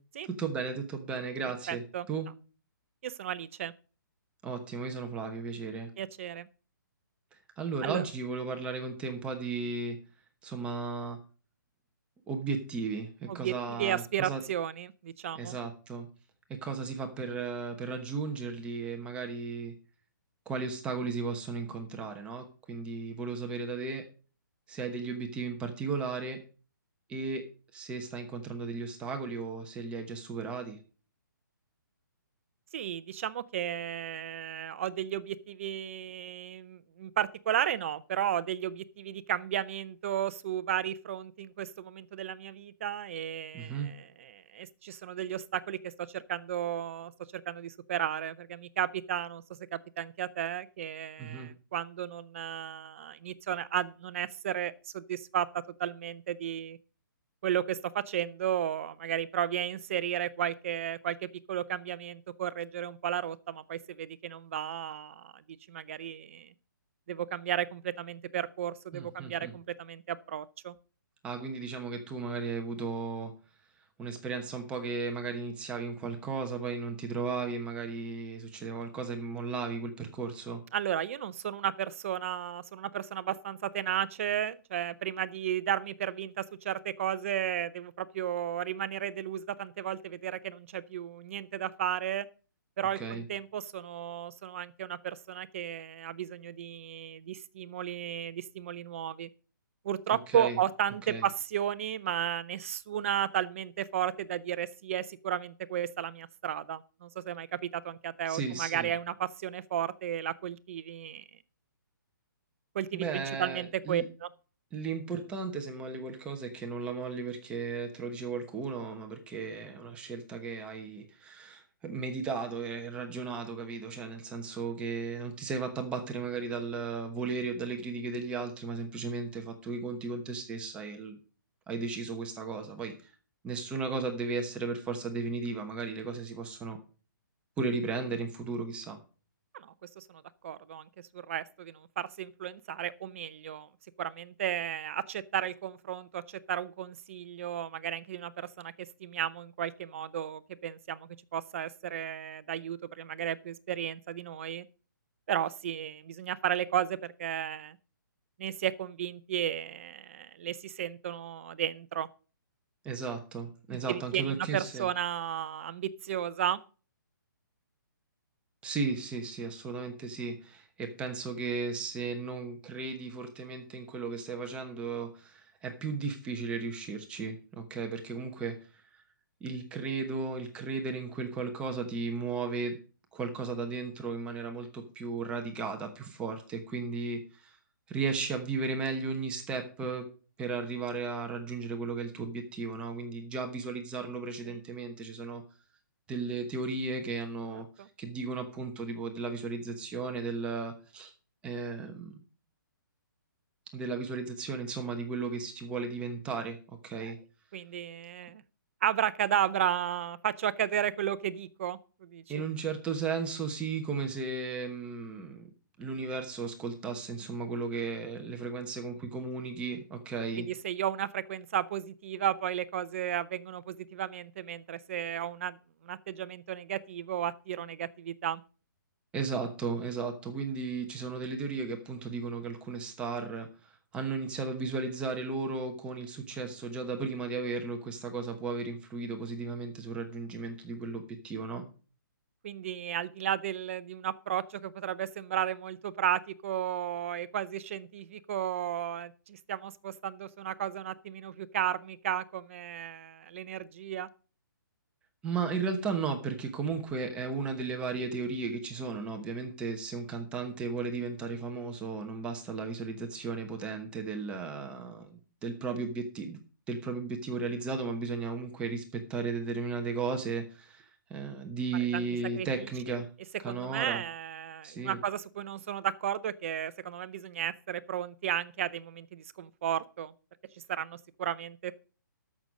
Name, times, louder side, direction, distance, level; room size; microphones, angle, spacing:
voice 1, 0.4-2.3 4.4-5.9 7.6-10.0 10.4-11.2 12.3-14.4 15.3-16.1 16.5-19.7 20.5-24.1 24.7-26.4 27.1-27.4 27.7-30.8 43.5-43.9 51.2-51.5 68.9-69.5 71.2-73.3 74.0-80.6 93.0-93.2 100.1-100.6 101.1-101.2 108.3-108.9 112.9-114.0 114.7-131.2 131.7-133.0 133.4-136.8 137.6-139.0 162.8-164.9 168.6-178.6 179.4-182.8 183.1-187.6 187.9-190.1 190.4-195.4 196.1-201.1 201.4-202.2 203.7-207.2 212.3-215.5 215.8-220.5 229.1-241.7 255.2-266.4 266.7-273.1 273.4-274.0 274.6-275.0, right 4 dB, 10° right, 1.0 m, -35 dB
voice 2, 1.7-2.1 3.0-3.7 6.0-6.5 7.8-8.0 13.3-15.6 32.7-49.4 49.7-56.8 57.4-65.4 65.7-66.5 67.1-70.8 80.7-92.3 92.8-99.3 99.8-111.2 112.7-114.3 139.5-140.9 141.1-143.7 144.0-148.7 149.0-154.7 155.3-157.8 158.4-162.1 163.9-166.6 194.4-194.6 197.8-197.9 207.0-207.1 207.5-208.4 208.8-212.4 220.4-225.6 225.8-228.4 242.4-254.1 271.9-272.0 272.4-272.7 273.5-280.1 280.7-281.7, right 10 dB, 40° right, 0.6 m, -34 dB
13.5 x 6.4 x 5.3 m
hypercardioid pair, 165°, 11 cm